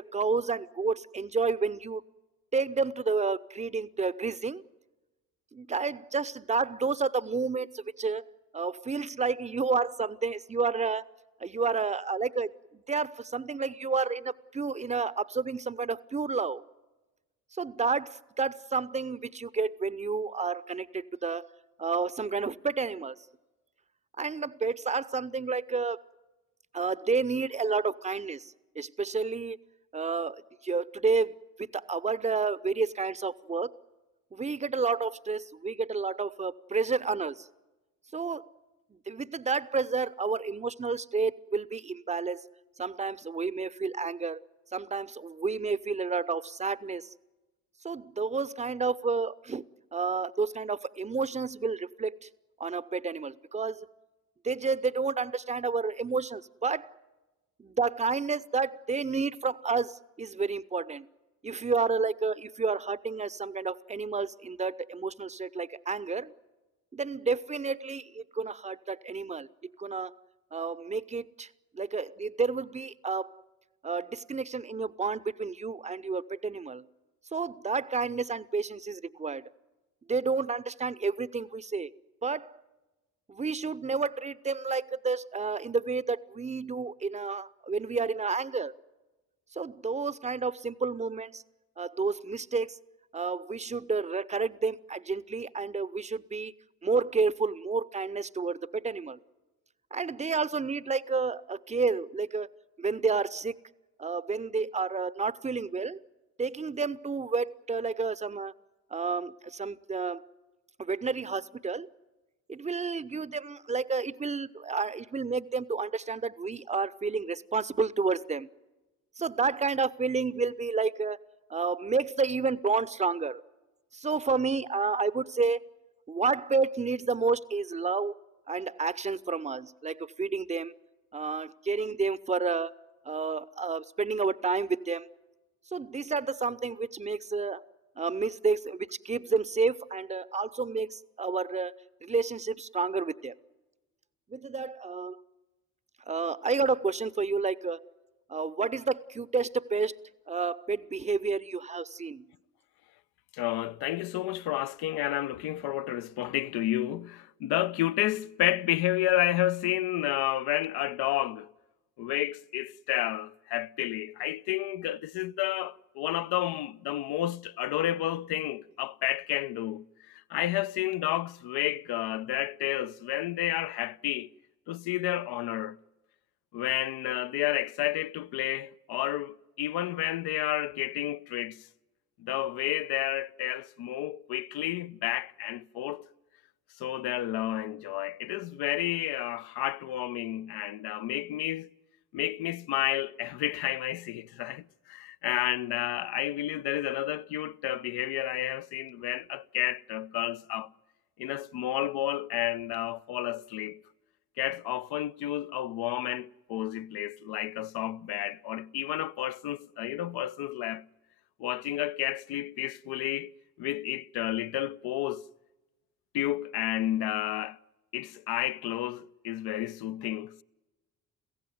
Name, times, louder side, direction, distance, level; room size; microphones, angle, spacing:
voice 1, 0.0-2.0 2.5-4.6 5.5-8.3 8.5-11.0 11.4-16.6 17.6-21.5 21.8-23.1 24.2-26.0 26.7-29.6 29.9-33.7 34.3-37.5 38.1-38.5 39.1-42.5 42.8-44.4 44.7-47.1 47.8-49.6 49.9-52.3 52.6-53.9 54.4-56.9 57.6-61.1 61.4-66.3 66.9-70.1 70.5-71.5 71.7-73.3 73.8-76.9 77.3-79.5 80.1-81.9 82.2-82.6 83.3-88.7 89.6-91.4 91.8-92.8 93.1-96.5 96.8-99.2 99.9-102.5 102.8-103.6 104.0-106.0 106.4-108.5 108.9-110.3 110.8-111.9 112.5-118.5 119.2-121.2 121.5-123.4 123.9-125.6 126.1-128.1 128.5-130.7 131.1-132.7 133.1-135.1 135.7-137.6 138.0-141.7 142.0-143.3 144.3-145.2 146.1-147.8 148.3-150.0 150.3-152.3, right 4 dB, 15° right, 0.8 m, -30 dB
voice 2, 153.3-161.5 162.0-174.3 174.7-175.8 176.5-181.6 182.2-186.0 186.8-191.7 192.1-200.7 201.2-203.8 204.4-210.8 211.4-213.3 213.6-215.2 216.1-217.6 217.9-220.4, left 14 dB, 55° left, 0.7 m, -31 dB
23.0 x 16.0 x 9.3 m
hypercardioid pair, 45°, 46 cm